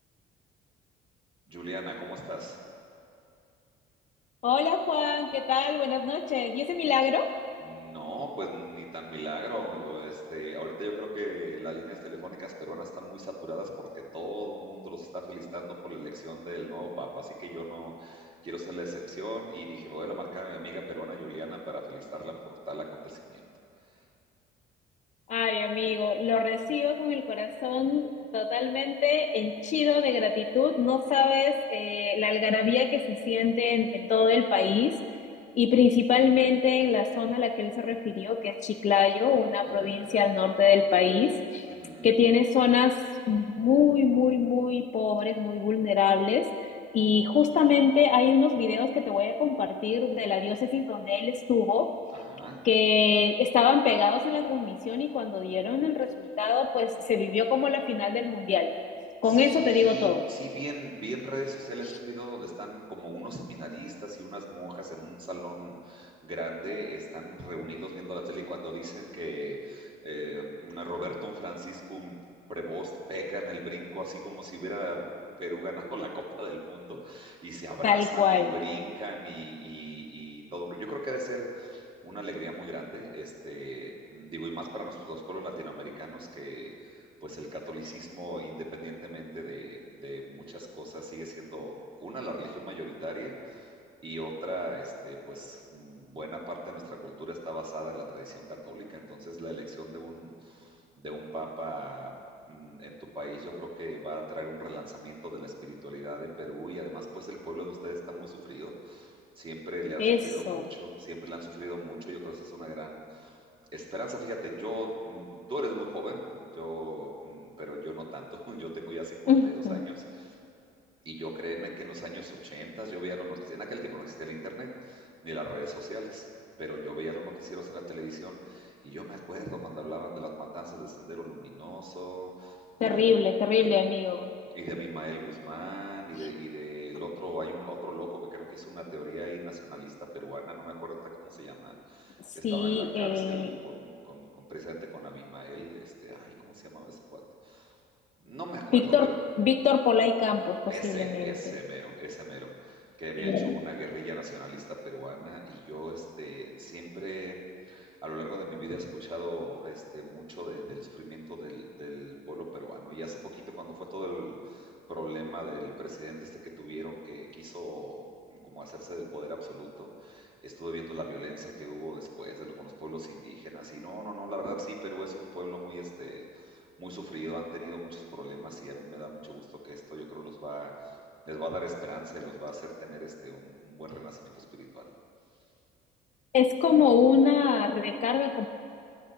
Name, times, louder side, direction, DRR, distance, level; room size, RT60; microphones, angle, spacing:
voice 1, 1.5-2.6 7.6-23.5 23.8-24.0 39.7-40.2 41.7-42.1 52.1-52.6 59.2-72.1 72.5-75.1 75.4-93.7 94.0-102.1 102.5-113.4 113.7-120.4 121.1-126.2 126.6-133.2 133.6-133.7 134.5-147.8 148.2-149.2 150.7-157.4 157.7-168.1 168.3-181.0 181.3-184.9, right 1 dB, 30° right, 0 dB, 1.9 m, -39 dB
voice 2, 4.4-7.3 25.3-34.9 35.5-41.6 42.0-42.9 43.3-46.5 46.9-51.9 52.6-58.7 59.2-60.2 77.8-78.5 110.0-110.2 110.5-110.6 119.3-119.8 132.8-134.3 142.4-143.5 148.7-149.1 149.4-150.6 150.8-151.3 153.2-153.6 186.3-188.5, left 7 dB, 45° left, 7 dB, 0.6 m, -24 dB
10.5 x 6.4 x 9.0 m, 2.5 s
cardioid pair, 110°, 17 cm